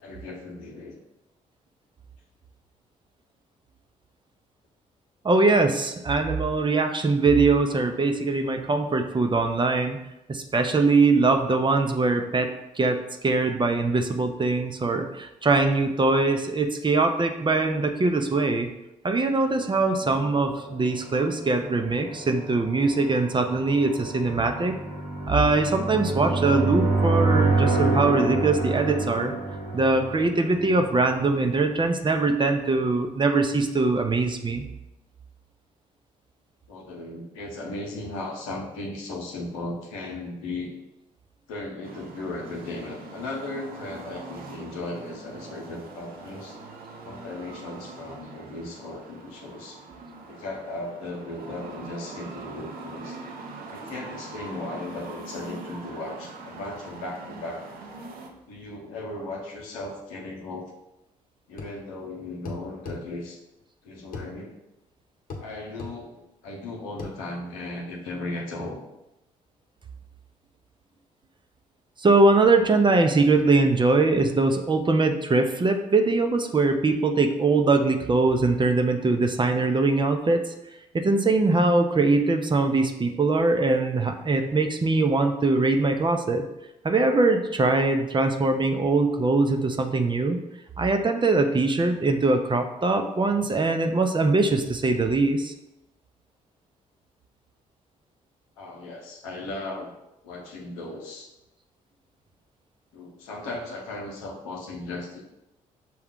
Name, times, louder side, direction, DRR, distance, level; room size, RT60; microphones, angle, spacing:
voice 1, 0.0-1.0 20.0-20.3 36.7-40.8 41.5-46.6 47.0-49.8 50.3-53.2 53.7-57.7 58.5-60.7 61.5-63.4 63.8-64.5 65.4-68.8 98.6-99.9 100.2-101.3 102.9-105.2, left 2 dB, 85° left, 0 dB, 0.8 m, -36 dB
voice 2, 5.2-10.0 10.3-18.7 19.0-24.8 25.3-29.3 29.7-34.6 72.0-80.5 80.9-86.5 86.8-90.4 90.8-95.5, right 3 dB, 30° right, 5 dB, 0.6 m, -22 dB
sound 1, 20.4-31.2, right 3 dB, 75° right, 1.2 m, -27 dB
sound 2, 41.8-58.3, right 3 dB, 60° right, 0.7 m, -42 dB
sound 3, 61.6-61.8 62.5-63.0 64.1-64.3 65.3-65.5 65.8-66.0 67.0-67.2, left 3 dB, 55° left, 0.9 m, -36 dB
6.0 x 2.3 x 3.6 m, 0.91 s
hypercardioid pair, 50°, 17 cm